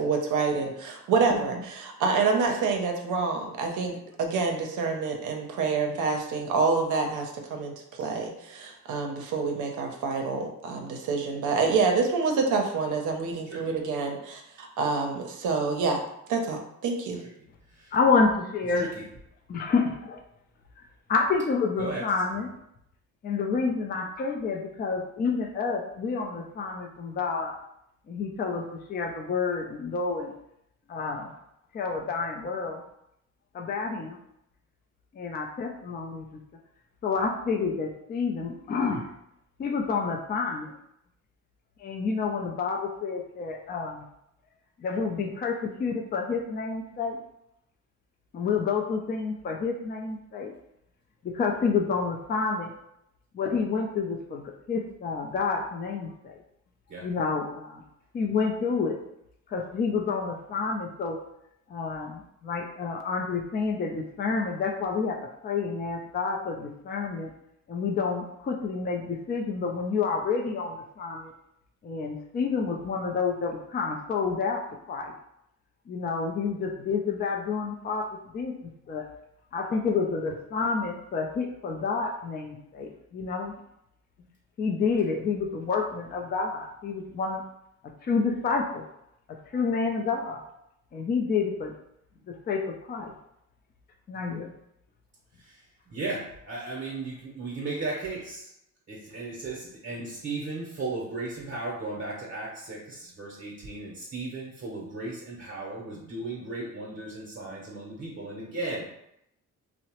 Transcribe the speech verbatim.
what's right and whatever. Uh, and I'm not saying that's wrong. I think, again, discernment and prayer and fasting, all of that has to come into play um, before we make our final um, decision. But uh, yeah, this one was a tough one as I'm reading through it again. Um, so yeah, that's all. Thank you. I wanted to share. I think it was an assignment. And the reason I say that because even us, we're on an assignment from God. And he told us to share the word and go and uh, tell the dying world about him and our testimonies and stuff. So I figured that Stephen, he was on the assignment. And you know when the Bible says that uh, that we'll be persecuted for his name's sake, and we'll go through things for his name's sake, because he was on assignment, what he went through was for his uh, God's name's sake. Yeah. You know, uh, he went through it because he was on assignment. So, uh, like uh, Andre saying, that discernment, that's why we have to pray and ask God for discernment, and we don't quickly make decisions. But when you're already on assignment, and Stephen was one of those that was kind of sold out to Christ. You know, he was just busy about doing the Father's business, but I think it was an assignment for hit for God's name's sake. You know, he did it. He was a workman of God. He was one of a true disciple, a true man of God, and he did it for the sake of Christ. Now you. Yeah, I, I mean, you can, we can make that case. It's, and it says, and Stephen, full of grace and power, going back to Acts six, verse eighteen, and Stephen, full of grace and power, was doing great wonders and signs among the people. And again,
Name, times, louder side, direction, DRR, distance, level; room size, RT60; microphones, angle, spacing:
voice 1, 0.0-1.5 1.8-7.7 8.0-16.0 16.3-17.2, right 4 dB, 75° right, 3 dB, 0.6 m, -27 dB
voice 2, 17.9-18.9 19.5-20.2 21.1-22.5 23.2-27.6 28.1-30.3 30.9-31.3 31.7-32.8 33.5-34.2 35.1-36.3 37.0-39.1 39.6-40.7 41.8-44.0 44.8-47.2 48.3-50.5 51.2-52.7 53.3-56.3 57.0-57.8 58.1-59.0 59.5-61.2 61.7-67.3 67.7-71.3 71.8-74.6 74.9-75.1 75.9-78.1 78.3-78.5 78.9-79.1 79.5-83.5 84.6-87.4 88.0-88.8 89.3-90.4 90.9-91.7 92.3-93.1 94.1-94.5, left 5 dB, 30° left, 2 dB, 0.4 m, -29 dB
voice 3, 95.9-98.5 98.9-108.9, right 2 dB, 40° right, -4 dB, 0.7 m, -36 dB
2.8 x 2.0 x 2.9 m, 0.77 s
cardioid pair, 95°, 31 cm